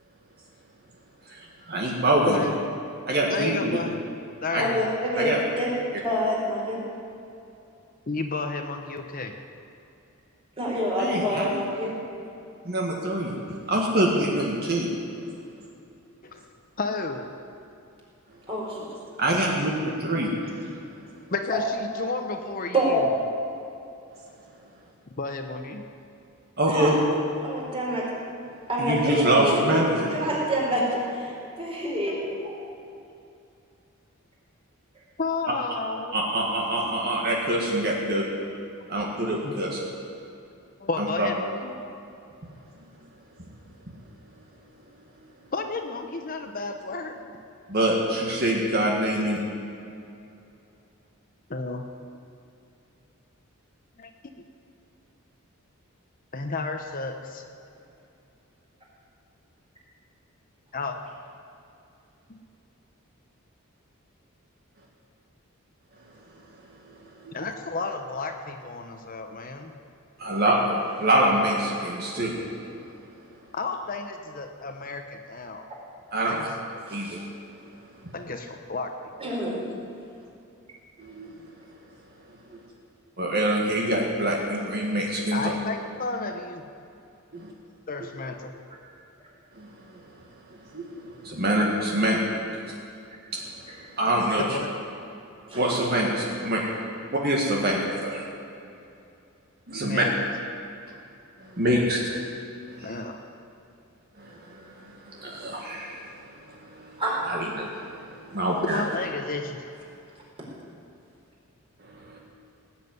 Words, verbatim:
आणि भाऊ बहीण ऐका नाही ना तुम्ही मग नाही ना. आणि ऐका American bahagya Iba emang U K. tayo ang Hey, how, bahagya. number three. I'm supposed to be number two. Oh, Oh, I got number three. because she joined before you. Iba emang you. Uh oh. oh, damn it. I You had just lost the match. God damn it. Uh, uh, uh, uh, uh, uh, uh, that cussing got to go. I don't put up with cussing. What, I'm Iba sorry. emang you? Butthead monkey's not a bad word. But she said God named him. No. Vampire sucks. Ouch. And there's a lot of black people on this out, man. A lot, a lot of Mexicans too. I don't think this is an American out. I don't think either. I think it's from black people. Well, L A got black people and Mexicans. I make fun of you, Sir Samantha. Samantha, Samantha. I don't know. What's Samantha? Wait, what is Samantha? Samantha. Mixed. Yeah. I don't know. No. My leg is itching.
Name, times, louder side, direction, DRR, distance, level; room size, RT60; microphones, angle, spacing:
voice 1, 1.3-2.4 3.1-3.8 4.5-4.6 5.1-5.4 11.0-11.6 12.6-13.3 13.7-14.9 19.2-20.3 26.6-27.0 28.8-30.1 36.1-38.3 38.9-39.8 41.0-41.3 47.7-49.4 67.2-67.4 70.2-72.4 76.1-76.4 76.9-77.2 81.0-81.3 82.5-82.6 83.2-85.5 87.3-87.5 89.6-89.7 90.7-92.2 93.3-93.4 94.0-94.5 95.5-96.6 97.1-98.2 99.7-100.0 101.4-102.0 102.7-102.9 104.2-106.0 106.3-107.0 107.2-108.8 111.9-112.2, right 1 dB, 45° right, -2 dB, 1.8 m, -25 dB
voice 2, 3.3-4.0 4.4-4.8 8.1-9.3 16.2-16.5 16.8-17.3 21.3-23.1 25.2-25.8 35.2-36.2 38.8-38.9 39.4-39.6 40.8-41.7 45.5-47.4 51.5-51.9 54.0-54.1 56.3-57.4 60.7-61.0 62.3-62.4 67.3-69.7 73.5-75.7 76.3-76.8 78.1-79.1 85.3-86.6 87.9-88.5 94.4-94.7 99.8-100.1 102.8-103.2 108.6-109.7, left 3 dB, 40° left, 5 dB, 0.9 m, -32 dB
voice 3, 5.1-5.7 6.0-6.8 10.6-11.9 18.5-18.7 22.7-23.0 26.7-26.9 27.4-28.0 28.7-29.8 30.1-30.8 31.2-32.5 76.9-77.1 79.2-79.6 95.5-95.7 107.0-107.5, equal, 25° right, -4 dB, 4.4 m, -27 dB
18.0 x 7.5 x 9.5 m, 2.7 s
head